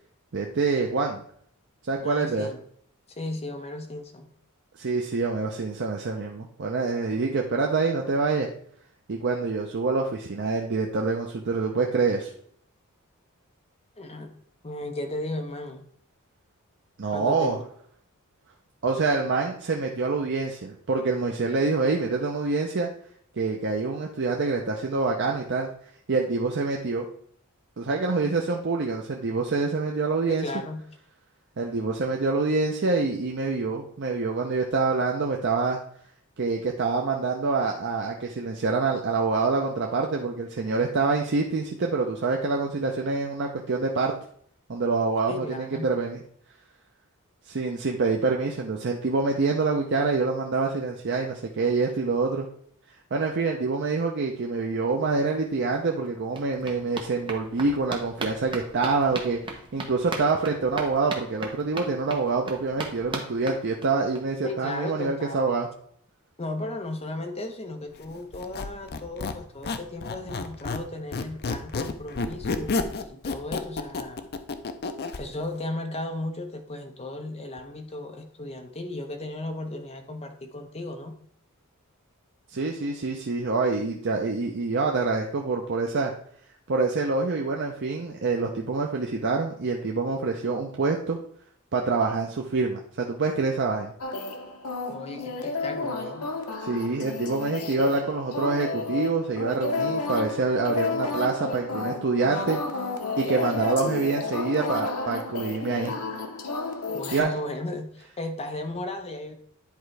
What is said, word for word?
de este Juan. ¿Sabes cuál Ah, es de él? sí. Sí, sí, Homero Simpson. Sí, sí, Homero Simpson, ese mismo. Bueno, eh, dije que espérate ahí, no te vayas. Y cuando yo subo a la oficina del director de consultorio, ¿tú puedes creer eso? Ah, eh, ¿Qué te digo, hermano? ¿Cuánto te... No. O sea, el man se metió a la audiencia, porque el Moisés le dijo, hey, métete en una audiencia, que, que hay un estudiante que le está haciendo bacano y tal. Y el tipo se metió. Tú sabes que las audiencias son públicas, entonces el tipo se, se metió a la Sí, audiencia. claro. El tipo se metió a la audiencia y, y me vio, me vio cuando yo estaba hablando, me estaba, que, que estaba mandando a, a- a que silenciaran al, al abogado de la contraparte, porque el señor estaba, insiste, insiste, pero tú sabes que la conciliación es una cuestión de parte, donde los abogados Sí, no tienen que claro. intervenir sin, sin pedir permiso. Entonces el tipo metiendo la cuchara y yo lo mandaba a silenciar y no sé qué, y esto y lo otro. Bueno, en fin, el tipo me dijo que, que me vio de manera litigante porque como me, me, me desenvolví con la confianza que estaba, o que incluso estaba frente a un abogado, porque el otro tipo tiene un abogado propiamente, yo era un estudiante, y, yo estaba, y me decía, Sí, estaba al mismo claro, tú nivel que ese estás... abogado. No, pero no solamente eso, sino que tú toda, todo, pues, todo este tiempo has demostrado tener bastante compromiso y, y todo eso, o sea, eso te ha marcado mucho después en todo el, el ámbito estudiantil y yo que he tenido la oportunidad de compartir contigo, ¿no? Sí, sí, sí, sí, ay, y, ya- y, y- y yo te agradezco por, por esa, por ese elogio y bueno, en fin, eh, los tipos me felicitaron y el tipo me ofreció un puesto para trabajar en su firma. O sea, tú puedes creer esa vaina. Oye, qué espectáculo, ¿no? Sí, el tipo me dijo que iba a hablar con los otros ejecutivos, se iba a reunir para ver si ab- abrían una plaza para incluir estudiantes y que mandara la hoja enseguida para, para incluirme ahí. Bueno, Ya, bueno, estás demorado ya.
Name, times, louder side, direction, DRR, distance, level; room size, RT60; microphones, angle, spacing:
voice 1, 0.3-1.2 1.9-2.5 4.8-8.5 9.1-12.3 17.0-17.6 18.8-22.9 23.4-25.7 26.1-27.1 27.8-30.5 31.6-35.8 36.4-44.1 44.7-46.2 47.5-52.5 53.1-59.4 59.7-65.7 82.5-86.1 86.7-91.2 91.7-93.9 96.6-102.6 103.2-105.9 107.1-107.3, right 3 dB, 55° right, 1 dB, 0.6 m, -26 dB
voice 2, 2.0-2.6 3.1-4.3 7.1-7.2 14.0-14.3 14.6-15.8 17.1-17.6 30.3-30.8 45.3-45.9 64.4-65.4 66.4-74.3 75.2-81.2 94.9-96.3 106.9-109.3, left 2 dB, 30° left, 5 dB, 0.9 m, -35 dB
sound 1, 55.4-55.5 55.7-64.2 64.5-64.6 64.9-65.0 65.2-65.3, right 2 dB, 25° right, 1.0 m, -38 dB
Squeak, 68.3-70.9 71.1-75.2, left 3 dB, 45° left, 0.6 m, -30 dB
sound 2, 94.0-107.2, left 3 dB, 80° left, 0.8 m, -31 dB
10.5 x 4.6 x 3.3 m, 0.62 s
head